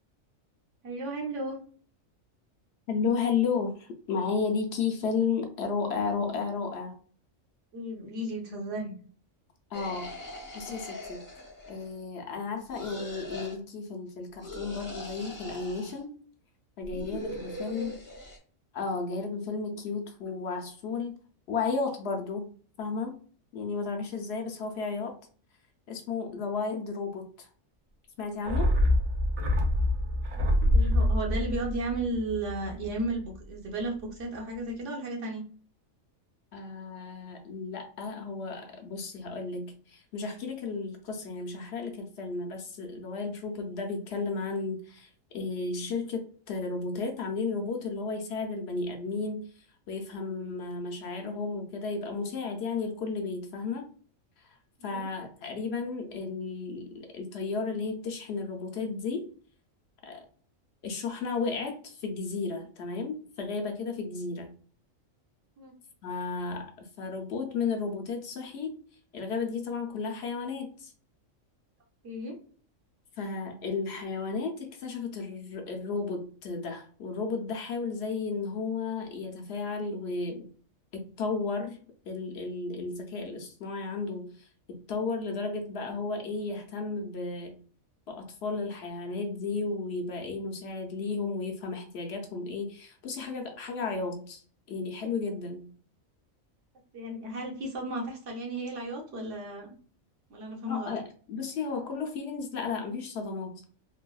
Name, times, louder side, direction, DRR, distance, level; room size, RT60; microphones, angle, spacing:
voice 1, 0.8-1.6 7.7-8.9 30.3-30.4 30.7-35.4 54.8-55.1 65.6-65.8 72.0-72.4 96.9-99.8 100.3-101.0, right 1 dB, 65° right, 0 dB, 1.2 m, -34 dB
voice 2, 2.9-7.0 9.7-10.2 10.5-11.2 11.7-16.2 16.8-18.0 18.7-21.1 21.5-22.5 22.8-23.2 23.5-25.1 25.9-27.5 28.2-28.7 36.5-49.5 49.9-53.9 54.8-59.3 60.0-60.3 60.8-64.5 66.0-68.8 69.1-70.9 73.2-80.5 80.9-87.5 88.1-95.7 100.7-101.0 101.3-103.5, left 4 dB, 60° left, 4 dB, 0.8 m, -33 dB
sound 1, 9.7-12.0 12.7-13.6 14.4-16.0 16.8-18.4, left 1 dB, 20° left, 0.6 m, -41 dB
Reaper voice effect, 28.4-33.1 33.3-33.4, left 1 dB, 85° right, 1.1 m, -26 dB
3.3 x 2.2 x 2.3 m, 0.44 s
omnidirectional pair, 1.4 m